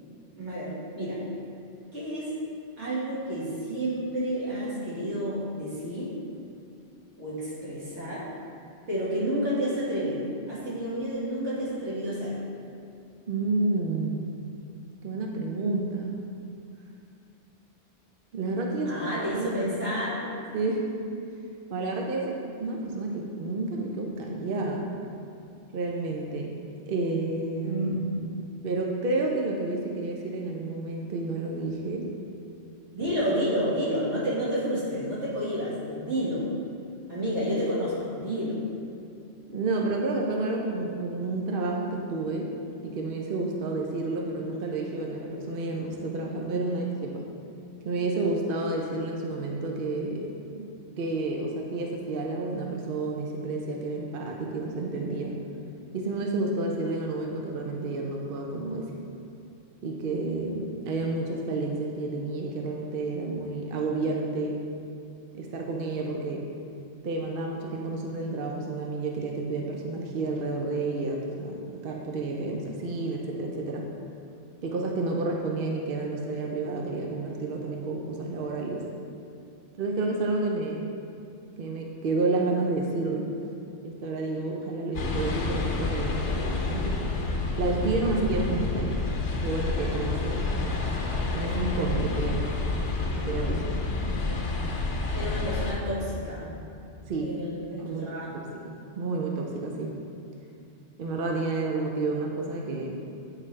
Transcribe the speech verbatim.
A ver, mira, ¿qué es algo que siempre has querido decir o expresar, pero que nunca te has atrevido? ¿Has tenido miedo y nunca te has atrevido a hacerlo? Qué buena pregunta. La verdad tienes Ah, te hizo pensar. sí. Bueno, la verdad que es una persona que nunca me quedo callada, realmente. Mm, Em, pero creo que lo que hubiese querido decir en algún momento y no lo dije. Dilo, dilo, dilo, no te, no te frustres, no te cohibas, dilo. Amiga, yo te conozco, dilo. No, pero creo que fue algo como un trabajo que tuve y que me hubiese gustado decirlo, pero nunca lo dije porque la persona ya no está trabajando en una jefa. Que me hubiese gustado decirlo en su momento que, que o sea, que ella se hacía la buena persona y siempre decía que era empática y que nos entendía. Y sí me hubiese gustado decirle en el momento que realmente ella no actuaba como decía. Y que había muchas falencias que ella tenía y que realmente era muy agobiante estar con ella porque te demandaba mucho tiempo no solo en el trabajo, sino también ella quería que cuide personal gira alrededor de ella, o sea, acá porque ella quería así, etcétera, etcétera. Que cosas que no correspondían y que eran nuestra vida privada, quería compartirlo también con cosas laborales. Entonces creo que es algo que me, que me quedó en las ganas de decirlo. Esto ahora digo, ojalá lo hiciera decir, pero la despidieron hace tiempo. Pero bueno, que no sé. No es un poco que pero no sé. Era una persona tóxica Sí, en, en tu muy trabajo. tóxica. Muy, muy tóxica, sí. En verdad, tenía algún motivo, una cosa de que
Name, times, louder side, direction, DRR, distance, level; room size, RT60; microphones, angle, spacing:
voice 1, 0.3-1.2 1.9-2.3 2.8-6.1 7.2-8.2 8.9-12.4 18.8-20.2 27.6-27.9 32.9-36.4 37.1-38.6 94.0-94.5 95.1-96.6 97.2-98.3, equal, 85° right, -9 dB, 2.2 m, -30 dB
voice 2, 13.3-14.3 15.0-16.2 18.3-19.7 20.5-21.1 21.7-24.9 25.7-26.5 26.9-27.9 28.2-28.3 28.6-32.1 33.1-33.2 39.5-42.5 42.8-47.2 47.8-50.7 51.0-55.4 55.9-58.9 59.8-64.6 65.3-66.5 67.0-73.9 74.6-78.9 79.8-80.9 81.6-83.3 83.8-87.0 87.6-89.0 89.4-90.5 91.3-92.5 93.1-93.8 97.0-97.4 97.8-100.0 101.0-103.0, right 3 dB, 60° right, 0 dB, 0.8 m, -30 dB
sound 1, 84.9-95.7, left 3 dB, 85° left, 1.3 m, -29 dB
8.7 x 4.8 x 3.2 m, 2.5 s
omnidirectional pair, 1.2 m